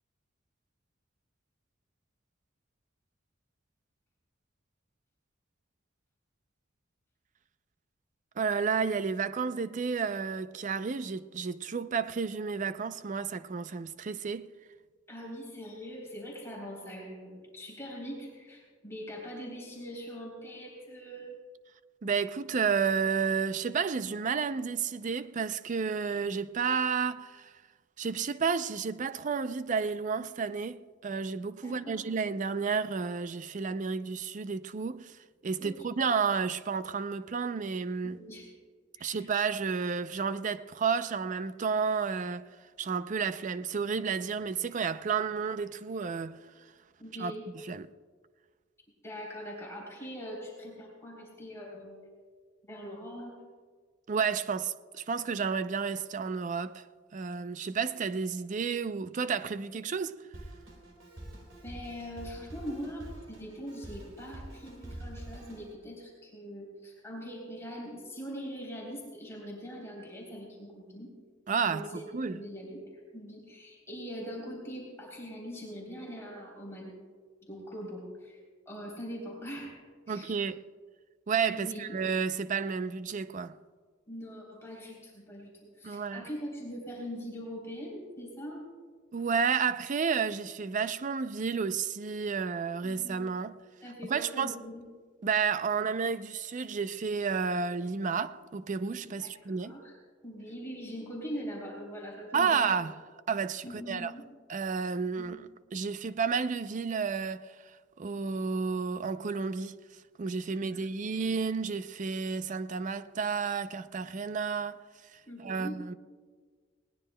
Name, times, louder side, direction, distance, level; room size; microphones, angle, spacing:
voice 1, 8.4-14.5 22.0-27.5 28.0-35.2 35.4-38.2 39.0-42.5 42.8-46.4 47.2-47.3 47.6-47.9 54.1-56.8 57.1-60.2 71.5-72.4 80.1-80.6 81.3-83.6 85.8-86.3 89.1-93.6 94.0-94.5 95.2-99.8 102.3-103.0 103.3-104.1 104.5-107.6 108.0-109.7 110.2-114.8 115.1-115.9, right 5 dB, 40° right, 0.4 m, -31 dB
voice 2, 15.1-21.3 31.6-32.0 35.6-35.7 36.0-36.2 38.0-38.5 39.0-39.3 47.0-47.4 49.0-52.1 52.7-53.3 61.6-71.1 71.7-72.0 72.3-72.8 73.1-77.0 77.5-78.4 78.6-80.4 81.5-82.0 84.1-88.6 92.8-93.3 93.8-94.8 99.0-99.9 100.2-102.7 103.6-104.2 105.2-105.4 110.7-110.8 115.3-115.7, equal, 15° left, 3.3 m, -42 dB
Drum kit, 60.3-65.7, right 1 dB, 70° right, 3.4 m, -46 dB
20.0 x 18.5 x 2.2 m
head